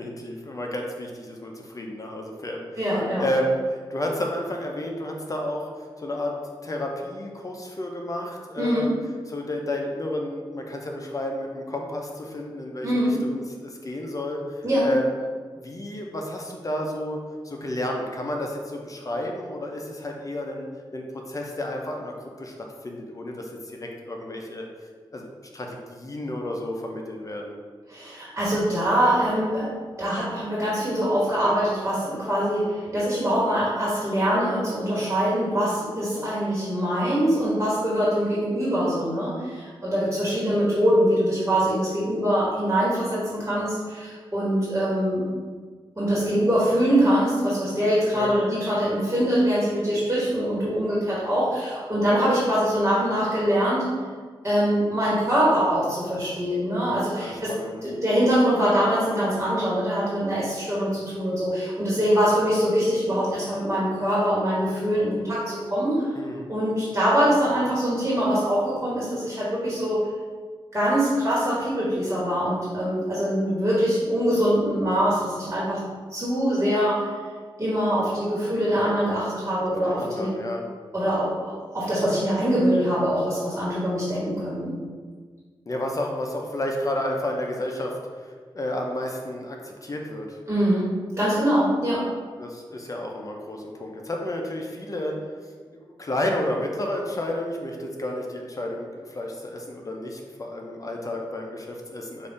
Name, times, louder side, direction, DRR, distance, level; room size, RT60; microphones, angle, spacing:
voice 1, 0.0-8.9 9.3-12.9 13.2-15.1 15.6-20.6 20.9-22.5 22.8-24.7 25.1-27.6 48.1-48.4 57.2-57.8 66.1-66.5 79.9-80.7 85.7-90.4 92.4-102.3, left 1 dB, 40° left, 1 dB, 0.6 m, -31 dB
voice 2, 2.8-3.2 8.6-8.9 12.8-13.2 14.6-14.9 27.9-29.7 30.0-45.2 46.0-53.9 54.4-57.5 57.8-66.0 66.5-70.0 70.7-75.8 76.1-77.1 77.6-80.3 80.9-84.8 90.5-92.1, equal, 25° right, -8 dB, 1.5 m, -23 dB
5.3 x 2.6 x 3.6 m, 1.5 s
wide cardioid pair, 80°, 9 cm